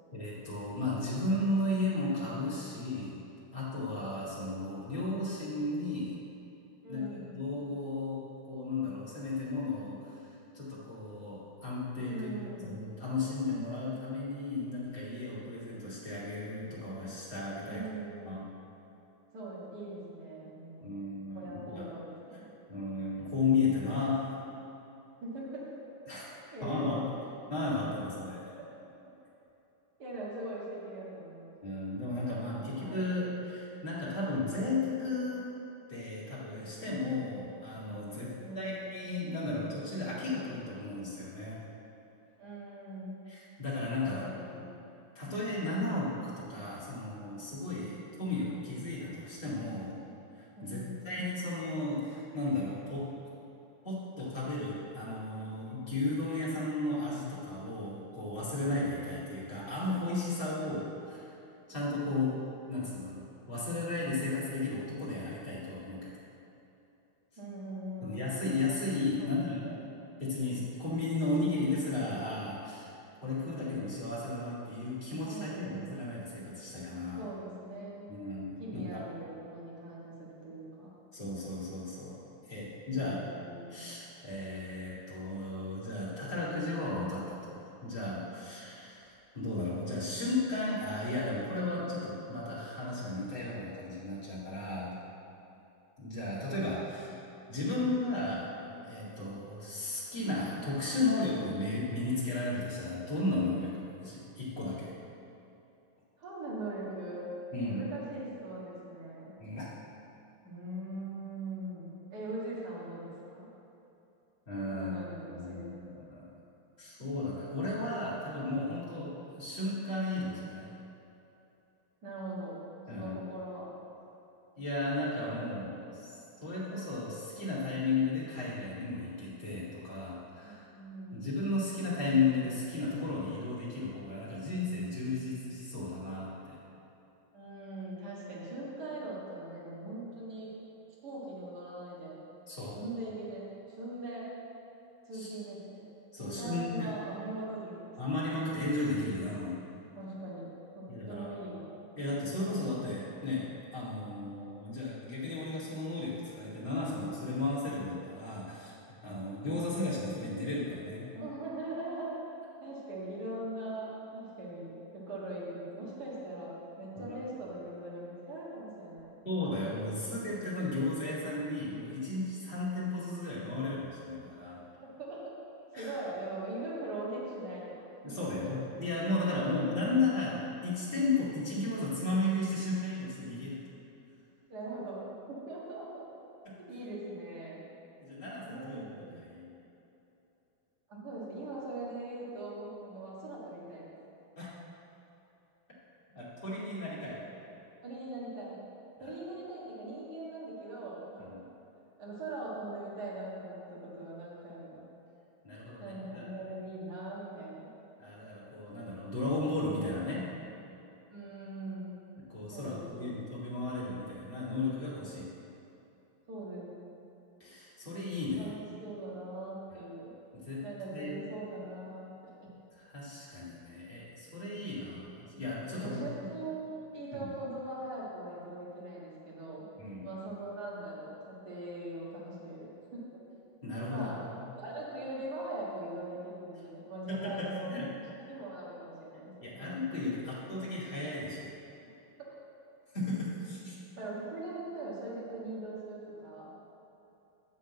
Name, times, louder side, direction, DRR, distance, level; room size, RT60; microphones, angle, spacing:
voice 1, 0.1-3.2 3.5-6.1 6.9-7.0 7.3-12.4 12.6-17.8 18.2-18.5 20.8-21.9 22.7-24.4 26.1-26.2 26.6-27.0 27.5-28.4 31.6-35.4 35.9-41.6 43.3-44.3 45.1-49.9 50.3-53.1 53.8-61.3 61.7-62.3 62.7-66.1 68.0-69.6 70.2-72.9 73.2-77.2 78.1-79.0 81.1-82.2 82.5-83.2 83.7-95.0 96.0-97.2 97.5-103.7 104.0-104.9 107.5-107.9 109.4-109.6 114.4-114.9 115.3-116.3 116.8-120.7 122.9-123.2 124.6-126.1 126.4-130.6 131.1-136.6 142.5-142.8 145.1-145.3 146.1-146.9 148.0-149.5 150.9-151.3 151.9-158.7 159.0-161.1 166.9-167.2 169.2-174.6 175.7-175.9 178.0-183.6 186.4-186.5 188.0-188.8 189.2-189.5 194.3-194.5 196.1-197.2 201.2-201.4 205.4-206.2 208.0-210.2 212.3-215.3 217.4-218.5 220.3-220.6 220.9-221.1 222.7-226.0 227.1-227.3 229.8-230.0 233.6-234.4 237.1-237.8 239.4-241.4 242.9-243.7, left 2 dB, 25° left, -9 dB, 1.2 m, -34 dB
voice 2, 6.8-7.3 12.1-12.7 17.7-18.4 19.3-21.0 21.3-22.5 25.2-25.8 26.5-27.0 30.0-31.5 32.7-33.0 38.4-38.8 42.4-43.2 44.1-44.7 50.5-51.0 67.4-68.2 69.2-69.8 75.2-75.8 77.2-78.2 78.6-80.9 82.9-83.7 106.2-107.3 107.6-109.4 110.4-113.5 114.7-115.7 122.0-122.6 122.9-123.7 130.4-131.2 137.3-140.5 141.0-142.2 142.8-144.3 145.1-145.8 146.2-147.9 148.3-148.4 149.9-150.5 150.7-151.7 159.5-159.8 161.1-162.3 162.6-169.2 174.8-175.3 175.7-178.6 179.2-179.4 184.5-186.1 186.5-187.6 188.4-189.2 190.9-193.9 197.8-198.6 199.0-201.5 202.0-204.8 205.8-207.7 209.4-209.5 211.1-211.9 212.5-213.2 216.3-216.7 218.4-220.1 220.6-222.3 225.7-229.7 230.0-233.2 233.9-234.2 234.6-237.7 238.2-239.6 242.2-242.3 244.0-246.5, right 2 dB, 45° right, -6 dB, 1.3 m, -41 dB
11.0 x 3.9 x 7.7 m, 2.9 s
omnidirectional pair, 4.4 m